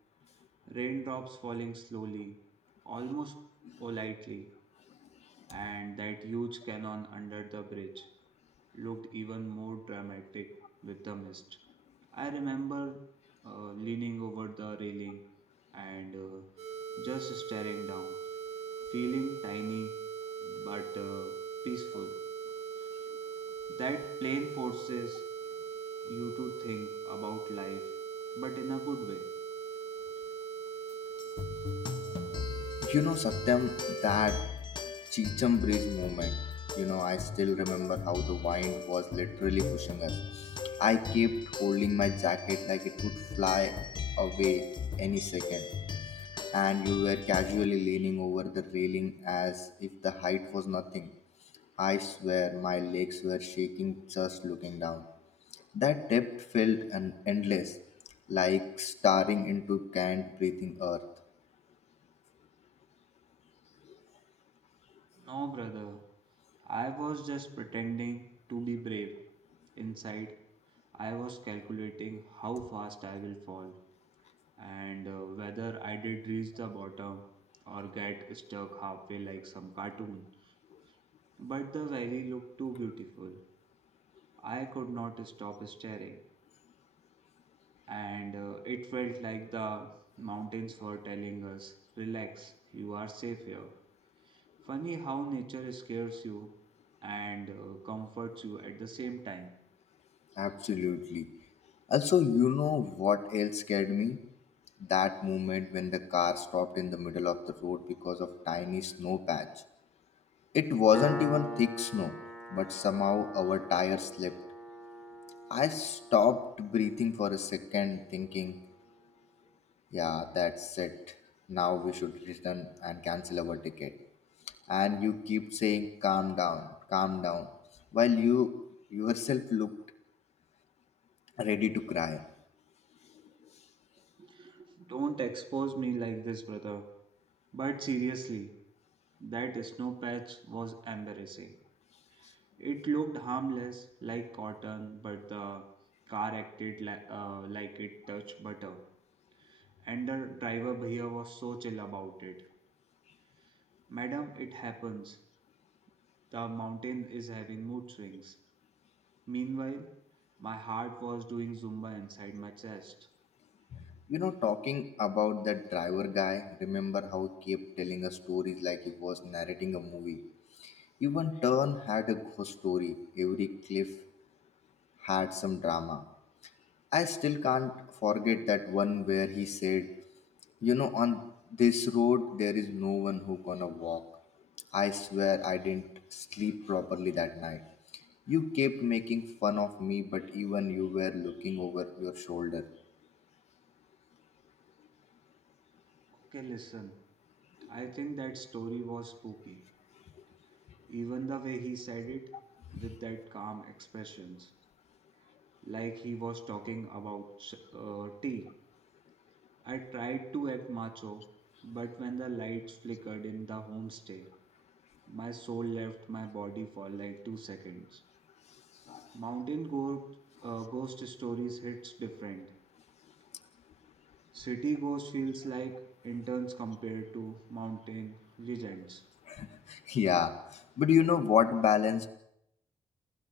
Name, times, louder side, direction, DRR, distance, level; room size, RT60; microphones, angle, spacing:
voice 1, 0.7-2.3 2.9-3.3 3.8-4.5 5.5-8.1 8.7-10.5 10.8-11.6 12.1-13.0 13.4-15.2 15.7-16.5 17.0-18.1 18.9-19.9 20.4-21.3 21.6-22.2 23.7-25.2 26.0-27.8 28.3-29.3 65.2-66.0 66.6-69.2 69.8-70.3 70.9-73.8 74.6-77.2 77.7-80.5 81.4-83.4 84.4-86.2 87.9-89.9 90.2-93.7 94.3-96.5 97.0-99.5 134.2-136.9 137.5-138.5 139.2-141.5 142.2-145.7 146.1-148.8 149.4-152.4 153.9-155.2 156.3-158.4 159.3-159.9 160.4-162.9 196.3-196.9 197.7-199.6 200.9-202.2 202.7-204.5 205.6-208.5 209.6-211.2 211.6-214.3 215.1-218.0 219.1-220.0 220.4-222.5 224.3-225.8 226.0-229.0, right 5 dB, 50° right, 6 dB, 2.8 m, -39 dB
sound 1, 16.6-34.4, right 7 dB, 75° right, 7.9 m, -40 dB
sound 2, 31.2-47.7, left 6 dB, 45° left, 0.9 m, -38 dB
voice 2, 32.8-34.3 35.1-36.4 36.8-40.5 40.8-41.3 41.6-43.7 44.2-44.6 45.0-45.7 46.5-51.1 51.8-55.0 55.5-57.8 58.3-61.0 100.4-101.3 101.9-104.2 104.8-109.5 110.5-112.2 112.5-114.3 115.5-118.5 119.9-121.1 121.5-123.9 124.7-127.5 127.9-128.5 128.9-129.7 131.4-132.2 164.1-170.2 170.6-170.7 171.0-173.9 175.0-176.0 176.9-177.7 178.0-179.9 180.6-181.2 181.6-184.0 184.7-185.8 186.1-187.6 188.3-192.6 197.6-197.7 218.9-219.1 229.3-232.1, left 8 dB, 75° left, 10 dB, 1.8 m, -30 dB
Piano, 110.9-118.1, equal, 5° left, 5.6 m, -42 dB
27.5 x 16.0 x 7.7 m, 0.76 s
wide cardioid pair, 125°, 11 cm